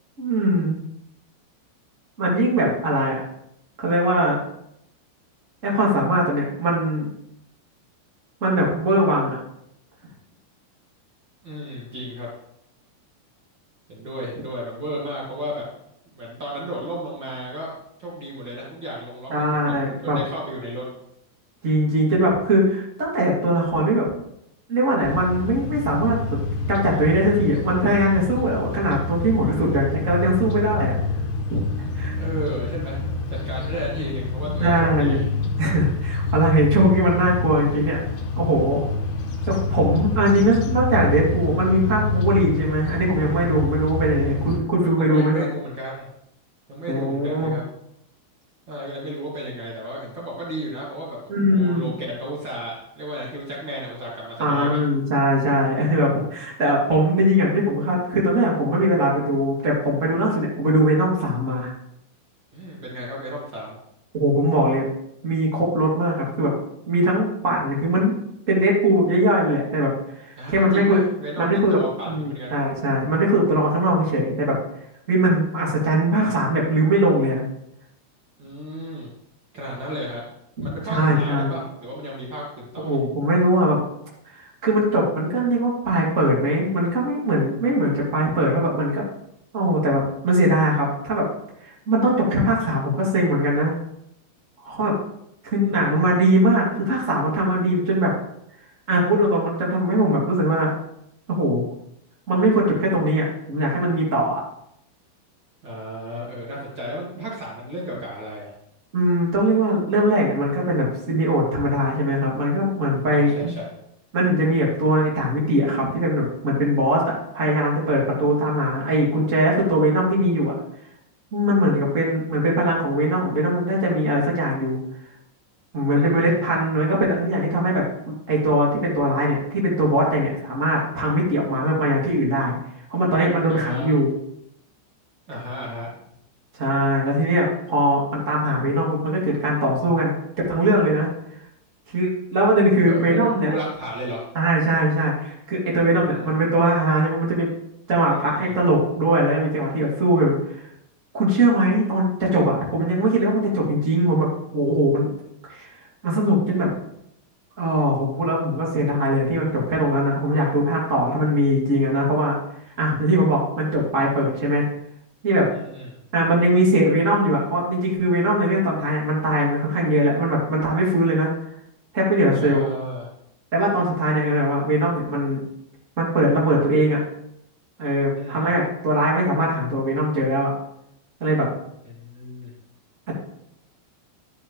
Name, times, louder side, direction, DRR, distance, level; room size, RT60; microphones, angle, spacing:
voice 1, 0.2-0.8 2.2-3.2 3.8-4.4 5.6-7.1 8.4-9.4 19.3-20.2 21.6-24.1 24.7-26.4 26.7-30.9 31.5-31.6 31.9-32.1 34.6-35.2 35.6-38.0 38.3-38.8 39.5-45.4 46.9-47.5 51.3-51.9 54.4-61.7 64.1-64.9 65.2-66.5 66.8-68.1 68.5-69.9 70.2-71.0 71.4-71.8 72.0-74.6 75.1-77.4 80.9-81.6 82.8-83.8 84.3-89.0 89.5-91.2 91.6-93.7 94.6-94.9 95.5-98.1 98.9-100.7 101.3-101.6 102.3-104.4 108.9-113.5 114.1-120.5 121.3-124.8 125.7-132.5 132.9-134.1 136.6-140.1 140.4-141.1 141.9-143.5 144.3-147.5 147.9-150.6 151.1-155.1 155.5-155.7 156.0-156.7 157.6-162.3 162.8-164.6 165.2-165.5 166.1-171.3 171.9-172.7 173.5-175.4 176.0-177.0 177.8-180.5 181.2-181.5, right 1 dB, 35° right, -3 dB, 1.2 m, -21 dB
voice 2, 11.4-12.3 13.9-15.6 16.1-17.7 18.0-20.9 32.1-33.0 33.3-35.3 40.3-40.7 44.8-46.1 46.7-47.6 48.7-54.8 62.5-63.7 70.4-72.5 78.4-79.1 79.5-80.2 80.6-83.0 95.6-96.1 105.6-108.5 113.1-113.7 125.9-126.4 133.5-134.1 135.3-135.9 142.5-144.3 146.0-146.3 148.1-148.5 165.5-166.0 172.3-173.0 178.2-178.5 181.8-182.5, equal, 80° right, -5 dB, 1.0 m, -33 dB
sound 1, 25.0-44.6, left 3 dB, 80° left, 4.3 m, -27 dB
12.0 x 10.5 x 3.1 m, 0.76 s
omnidirectional pair, 5.8 m